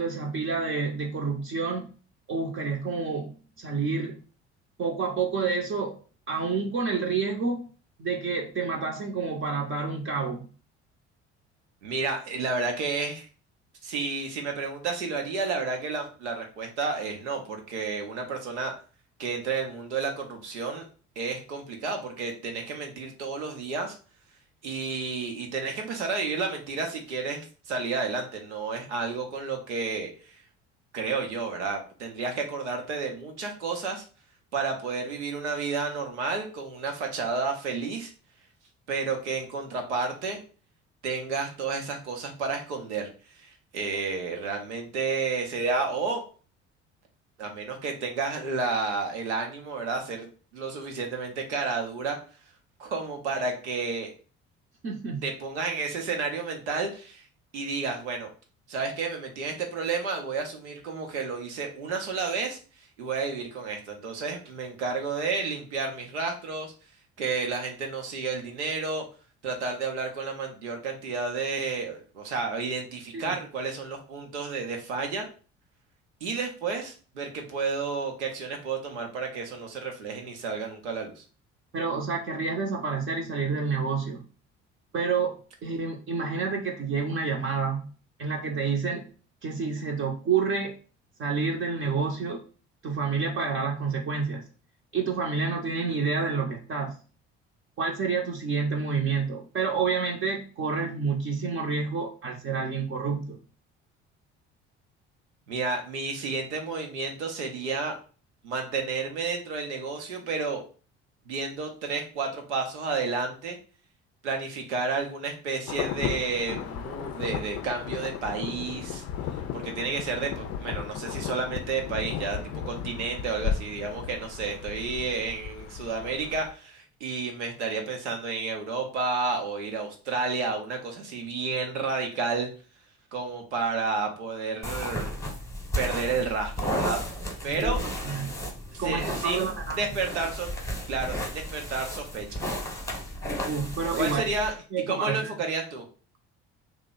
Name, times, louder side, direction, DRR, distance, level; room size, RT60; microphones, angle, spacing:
voice 1, 0.0-1.9 2.3-4.2 4.8-6.0 6.3-7.7 8.0-10.5 54.8-55.2 73.1-73.4 81.7-84.2 84.9-85.4 85.6-87.8 88.2-89.1 89.4-90.7 91.2-92.4 92.8-94.4 94.9-96.9 97.8-103.4 137.4-138.5 138.8-139.8 143.4-144.2 144.7-145.3, right 5 dB, 40° right, 0 dB, 0.7 m, -29 dB
voice 2, 11.8-13.3 13.8-18.7 19.2-20.9 21.2-24.0 24.6-30.3 30.9-34.0 34.5-38.1 38.9-40.4 41.0-43.1 43.4-46.2 47.4-50.3 50.5-52.2 52.8-54.1 55.2-57.2 57.5-58.3 58.7-62.6 63.0-66.7 67.2-69.0 69.4-75.3 76.2-81.2 105.5-108.0 108.4-110.6 111.3-113.6 114.2-119.0 119.5-122.4 122.7-132.5 133.1-135.1 135.8-137.0 137.4-137.8 138.7-139.5 139.8-140.5 140.9-142.5 144.0-144.5 144.9-145.8, right 4 dB, 85° right, 3 dB, 0.7 m, -31 dB
Insect / Thunder / Rain, 115.7-126.5, left 8 dB, 45° left, 0.5 m, -35 dB
sound 1, 134.6-144.5, equal, 10° left, 0.9 m, -34 dB
2.9 x 2.0 x 3.8 m, 0.38 s
hypercardioid pair, 55°, 34 cm